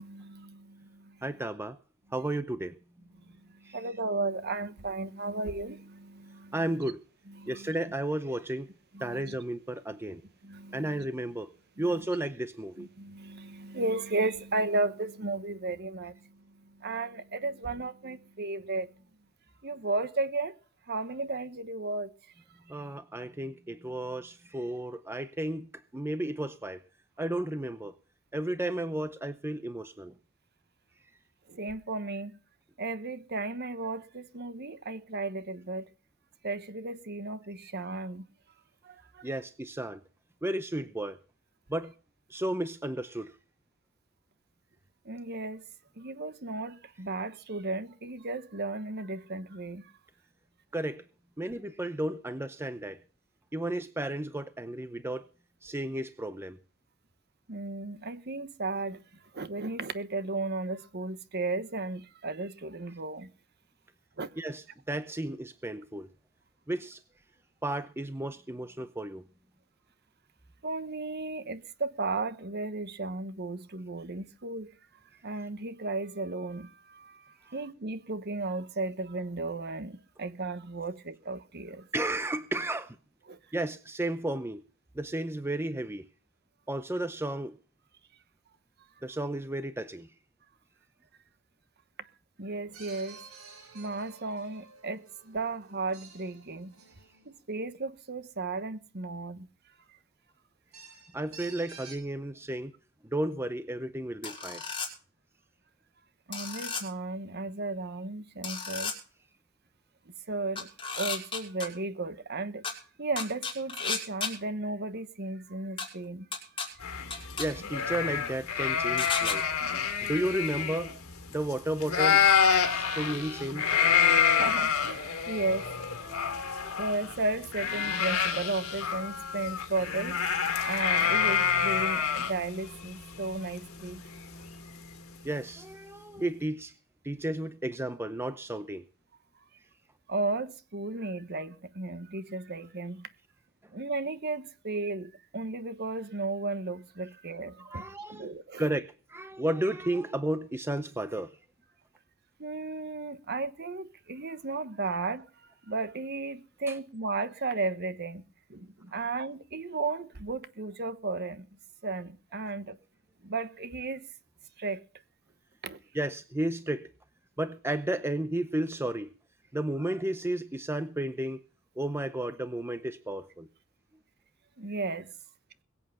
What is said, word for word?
Hi Taba, how are you today? Hello, Dhawal. I'm fine. How are you? I am good. Yesterday I was watching Tare Zameen Par again, and I remember you also like this movie. Yes, yes, I love this movie very much. And it is one of my favorite. You watched again? How many times did you watch? Uh, I think it was four. I think maybe it was five. I don't remember. Every time I watch, I feel emotional. Same for me. Every time I watch this movie, I cry a little bit, especially the scene of Ishan. Yes, Isant, very sweet boy, but so misunderstood. Mm, Yes, he was not bad student. He just learned in a different way. Correct. Many people don't understand that. Even his parents got angry without seeing his problem. Hmm, I feel sad when he sit alone on the school stairs and other students go. Yes, that scene is painful. Which part is most emotional for you? For me, it's the part where Ishan goes to boarding school and he cries alone. He keep looking outside the window and I can't watch without tears. Yes, same for me. The scene is very heavy. Also, the song, the song is very touching. Yes, yes. Ma song, it's the heartbreaking. His face looks so sad and small. I feel like hugging him and saying, "Don't worry, everything will be fine." Amir Khan as a Ram Shankar Sir also very good and he understood Ishan when nobody seems in his pain. Yes, teacher like that can change life. Do you remember the water bottle singing scene? Yes, uh, Sir sat in principal office and spends bottle and he explained dialysis so nicely. Yes, he teach teaches with example, not shouting. All school need like him, teachers like him. Many kids fail only because no one looks with care. Correct. What do you think about Isan's father? Hmm, I think he's not bad, but he think marks are everything, and he want good future for him, son. And but he is strict. Yes, he is strict, but at the end he feels sorry. The moment he sees Isan painting, oh my god, the moment is powerful. Yes,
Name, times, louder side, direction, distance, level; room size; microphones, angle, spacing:
voice 1, 0.0-1.2 3.2-6.6 7.4-7.7 8.9-9.3 10.4-11.1 11.8-11.9 12.8-18.9 19.6-20.5 20.9-22.1 31.5-32.3 32.8-35.9 36.4-38.2 38.8-39.3 45.0-45.6 46.0-49.9 57.5-59.0 59.3-63.3 64.2-64.3 70.6-74.7 75.2-81.9 83.3-83.4 92.4-93.2 93.7-96.7 97.2-99.5 106.3-108.9 110.3-110.7 110.9-112.6 113.0-116.3 117.2-117.3 124.3-125.6 126.8-130.2 130.6-134.0 140.1-143.1 143.7-147.9 148.1-148.7 152.4-155.3 155.7-158.2 158.5-161.5 161.8-162.8 163.2-164.0 164.6-164.8 165.6-165.8 174.6-175.1, right 3 dB, 45° right, 1.2 m, -34 dB
voice 2, 1.2-1.8 2.1-2.8 3.6-3.8 6.5-7.0 7.5-8.7 9.0-10.2 10.7-11.5 11.8-12.9 22.7-26.8 27.2-27.9 28.3-30.1 39.2-40.0 40.4-41.2 41.7-41.9 42.3-43.3 50.7-51.0 51.4-53.0 53.5-55.3 55.6-56.6 64.4-66.1 66.7-67.0 67.6-69.2 81.9-83.0 83.5-84.6 84.9-86.1 86.7-87.6 89.0-90.1 101.1-102.7 103.0-104.6 117.4-119.5 120.0-120.9 121.3-122.3 122.7-123.7 126.0-126.7 135.2-136.7 137.0-138.8 147.6-148.3 148.6-151.4 156.7-156.8 158.9-159.0 165.9-166.9 167.4-169.1 169.5-171.4 171.8-173.5, right 1 dB, 10° right, 0.7 m, -33 dB
sound 1, 92.7-97.6 100.7-102.0, right 4 dB, 70° right, 6.2 m, -51 dB
sound 2, 104.2-104.9 106.3-106.8 108.4-108.9 110.6-111.7 112.6-112.7 113.2-114.3 115.8-115.9 116.3-116.7 117.1-117.5 119.0-119.4, left 5 dB, 25° left, 5.2 m, -33 dB
sound 3, 116.8-121.5 121.8-134.7, left 7 dB, 70° left, 2.9 m, -27 dB
22.0 x 8.5 x 5.6 m
head